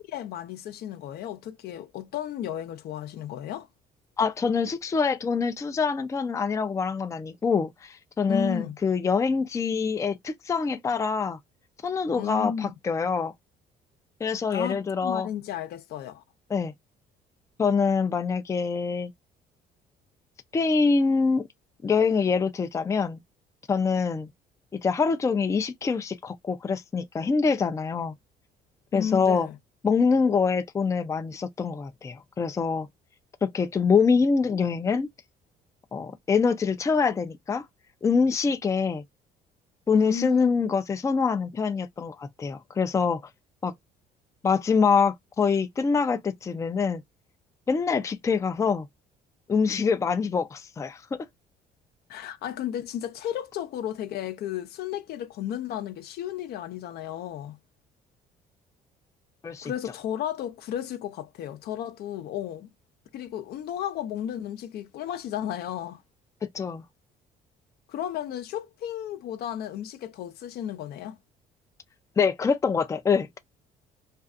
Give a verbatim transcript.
에 많이 쓰시는 거예요? 어떻게, 어떤 여행을 좋아하시는 거예요? 아, 저는 숙소에 돈을 투자하는 편은 아니라고 말한 건 아니고, 저는 음, 그 여행지의 특성에 따라 선호도가 음. 바뀌어요. 그래서 아, 예를 무슨 들어, 말인지 알겠어요. 네, 저는 만약에 스페인 여행을 예로 들자면, 저는 이제 하루 종일 이십 킬로미터씩 걷고 그랬으니까 힘들잖아요. 음, 그래서 네. 먹는 거에 돈을 많이 썼던 것 같아요. 그래서 그렇게 좀 몸이 힘든 여행은 어, 에너지를 채워야 되니까 음식에 돈을 음, 쓰는 것을 선호하는 편이었던 것 같아요. 그래서 막 마지막 거의 끝나갈 때쯤에는 맨날 뷔페 가서 음식을 많이 먹었어요. 아니, 근데 진짜 체력적으로 되게 그 순례길을 걷는다는 게 쉬운 일이 아니잖아요. 그럴 수 그래서 있죠. 저라도 그랬을 것 같아요. 저라도, 어. 그리고 운동하고 먹는 음식이 꿀맛이잖아요. 그쵸. 그러면은 쇼핑보다는 음식에 더 쓰시는 거네요? 네, 그랬던 것 같아요. 네.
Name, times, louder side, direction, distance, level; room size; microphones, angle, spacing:
voice 1, 0.1-3.7 8.3-8.8 12.1-12.8 14.5-16.2 28.9-29.6 39.9-40.7 52.1-57.6 59.6-62.7 63.1-66.0 67.9-71.2, left 10 dB, 70° left, 0.6 m, -33 dB
voice 2, 4.2-11.4 11.8-13.3 14.2-15.3 16.5-16.7 17.6-19.1 20.5-21.5 21.8-23.2 23.7-24.3 24.7-28.2 28.9-29.5 29.8-32.9 33.4-35.1 35.9-37.6 38.0-39.0 39.9-43.2 43.6-43.7 44.4-47.0 47.7-48.9 49.5-51.3 59.4-59.7 66.4-66.8 72.2-73.4, left 5 dB, 20° left, 0.4 m, -25 dB
2.4 x 2.4 x 2.4 m
cardioid pair, 110°, 17 cm